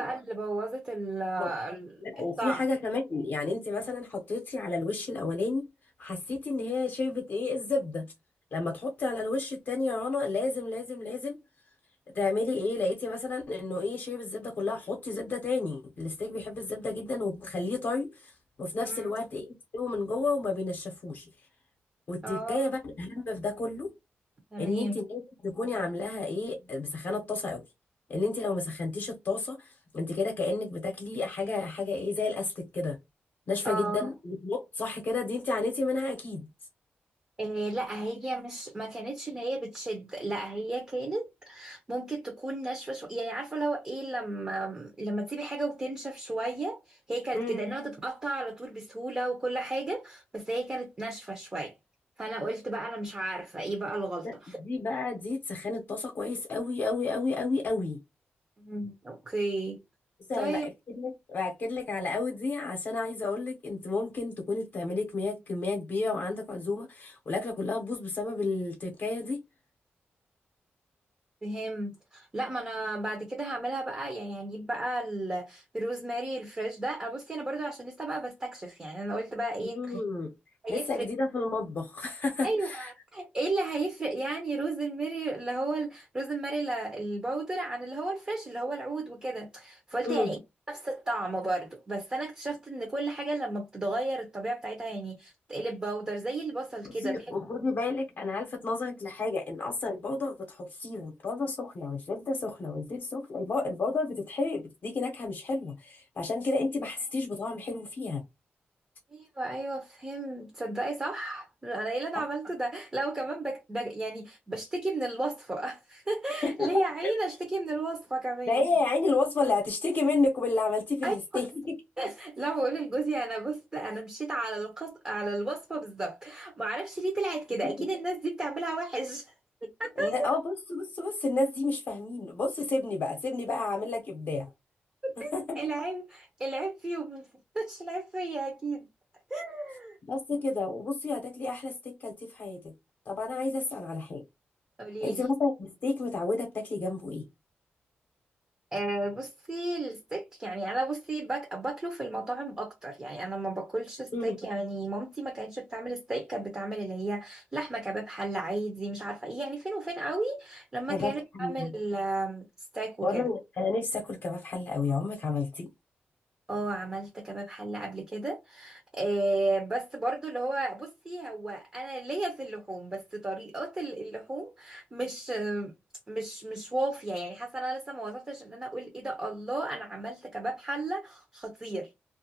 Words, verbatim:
اللي بوظت ال- ال- لا، وفي الطعم. حاجة كمان، يعني انت مثلا حطيتي على الوش الاولاني، حسيتي ان هي شربت ايه الزبدة. لما تحطي على الوش التاني يا رنا، لازم لازم لازم تعملي ايه. لقيتي مثلا انه ايه شرب الزبدة كلها، حطي زبدة تاني. الستيك بيحب الزبدة جدا وبتخليه طري، وفي نفس مم. الوقت ايه يستوي من جوه وما بينشفوش. والتركايه اه. بقى الاهم في ده كله، ان انت تمام. لازم تكوني عاملاها ايه مسخنه الطاسه قوي. ان انت لو ما سخنتيش الطاسه، انت كده كانك بتاكلي حاجه حاجه ايه زي الاستك كده، ناشفه جدا اه. بتمط، صح كده؟ دي انت عانيتي منها اكيد. إيه لا، هي مش ما كانتش ان هي بتشد، لا هي كانت ممكن تكون ناشفه شويه، يعني عارفه لو ايه لما لما تسيبي حاجه وتنشف شويه، هي كانت كده انها امم تتقطع على طول بسهوله وكل حاجه، بس هي كانت ناشفه شويه. فانا قلت بقى انا مش عارفه ايه بقى الغلطه. لا، دي بقى دي تسخني الطاسه كويس قوي قوي قوي قوي قوي. مم. اوكي. بس انا باكد طيب. لك باكد لك على قوي دي، عشان عايزه اقول لك انت ممكن تكوني بتعملي كميه كميه كبيره وعندك عزومه، والاكله كلها تبوظ بسبب التركايه دي. فهمت. لا، ما انا بعد كده هعملها بقى، يعني هجيب بقى ال- الروزماري الفريش ده. أنا بصي انا برضو عشان لسه بقى بستكشف، يعني انا قلت بقى ايه مم. لسه هيفرق. جديده في المطبخ. ايوه. ايه اللي هيفرق يعني روز الماري اللي هو الروز الماري ال- البودر عن اللي هو الفريش اللي هو العود وكده. فقلت يعني إيه، نفس الطعم برضو، بس انا اكتشفت ان كل حاجه لما بتتغير الطبيعه بتاعتها، يعني تقلب بودر زي البصل كده بصي، بحس. وخدي بالك انا هلفت نظرك لحاجه، ان اصلا البودر بتحطيه والطاسه سخنه والزبده سخنه والزيت سخن، الب- البودر بتتحرق، بتديكي نكهه مش حلوه، عشان كده انت ما حسيتيش بطعم حلو فيها. ايوه ايوه فهمت، تصدقي صح، انا ايه اللي انا صح. عملته ده؟ لا وكمان بك... بك... يعني بشتكي من الوصفه. ليه يا عيني اشتكي من الوصفه ده ايه كمان؟ يا عيني الوصفه اللي هتشتكي منك وباللي عملتيه في ايوه. الستيك؟ لا بقول لجوزي انا بص انا مشيت على القص... على الوصفه بالظبط، ما اعرفش ليه طلعت كده، اكيد الناس دي بتعملها وحش. لا، اه، بص بص بص، الناس دي مش فاهمين. بص، سيبني بقى سيبني بقى اعمل لك ابداع. العيب العيب فيهم، مش العيب فيا اكيد. بس كده، وبصي هتاكلي احلى ستيك كلتيه في حياتك. طب انا عايزه اسال على حاجه، انت قوليلي. مثلا الستيك متعوده بتاكلي جنبه ايه؟ آه بصي الستيك، يعني انا بصي باك باكله في المطاعم اكتر، يعني انا ما باكلش ستيك، امم يعني مامتي ما كانتش بتعمل ستيك، كانت بتعمل اللي هي لحمه كباب حله عادي مش عارفه ايه، يعني فين وفين قوي لما كباب كانت حله. بتعمل آم، ستيك وكده. وانا انا نفسي اكل كباب حله قوي، عمرك عملتيه؟ اه عملت كباب حله قبل كده. آه بس برضو اللي هو بصي هو انا ليا في اللحوم، بس طريقات ال- اللحوم مش آه، مش مش وافية، يعني حاسه انا لسه ما وصلتش ان انا اقول ايه ده الله انا عملت كباب حلة خطير.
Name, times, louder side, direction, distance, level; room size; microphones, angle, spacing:
voice 1, 0.0-2.6 18.8-19.1 22.2-22.7 24.5-25.0 33.6-34.1 37.4-51.7 52.2-54.6 58.6-59.8 60.4-60.7 71.4-80.0 80.6-81.0 82.4-90.4 90.7-97.3 109.1-118.7 121.0-121.4 122.0-129.3 129.6-130.3 135.0-137.3 137.5-138.9 139.3-140.0 144.8-145.2 148.7-162.5 162.7-163.3 166.5-175.7 176.1-181.9, right 2 dB, 25° right, 0.7 m, -33 dB
voice 2, 2.0-5.6 6.0-8.0 8.5-11.4 12.1-18.3 18.6-21.3 22.1-23.9 24.6-27.6 28.1-33.0 33.5-36.5 47.3-47.6 54.2-54.3 54.6-58.0 60.3-69.4 79.6-80.3 80.7-82.9 90.0-90.3 96.9-108.2 116.4-117.2 118.5-121.8 127.6-127.9 130.0-134.5 135.3-135.6 140.1-142.7 143.1-144.2 145.0-147.3 154.1-154.4 160.9-161.7 163.0-165.7, left 3 dB, 55° left, 0.7 m, -31 dB
2.4 x 2.1 x 2.8 m
cardioid pair, 100°, 4 cm